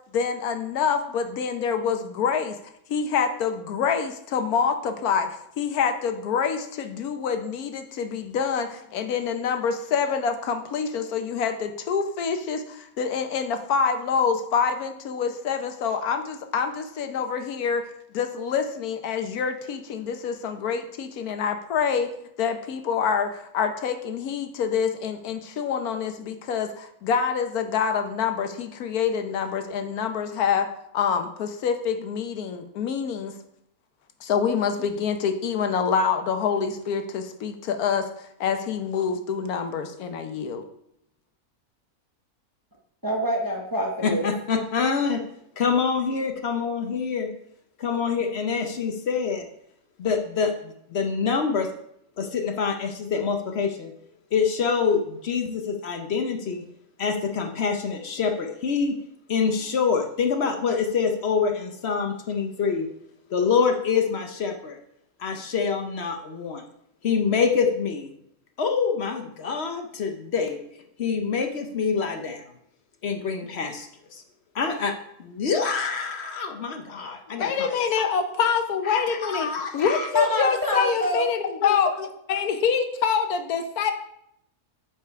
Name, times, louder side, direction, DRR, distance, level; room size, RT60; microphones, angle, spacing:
voice 1, 0.1-2.6 2.9-5.3 5.6-22.1 22.4-30.7 30.9-33.4 34.2-38.1 38.4-40.6 77.4-83.9, left 6 dB, 80° left, 7 dB, 1.3 m, -26 dB
voice 2, 43.0-44.3 80.1-81.3, equal, 20° right, 0 dB, 0.7 m, -25 dB
voice 3, 44.0-45.2 45.6-47.3 47.8-49.5 50.0-51.7 52.2-53.9 54.3-56.6 57.0-59.0 59.3-62.9 63.3-64.8 65.2-66.6 67.0-68.1 68.6-70.6 71.0-72.5 73.0-74.2 74.5-77.7 78.9-80.3, left 5 dB, 55° left, 4 dB, 0.8 m, -26 dB
8.2 x 4.6 x 4.6 m, 0.75 s
omnidirectional pair, 1.6 m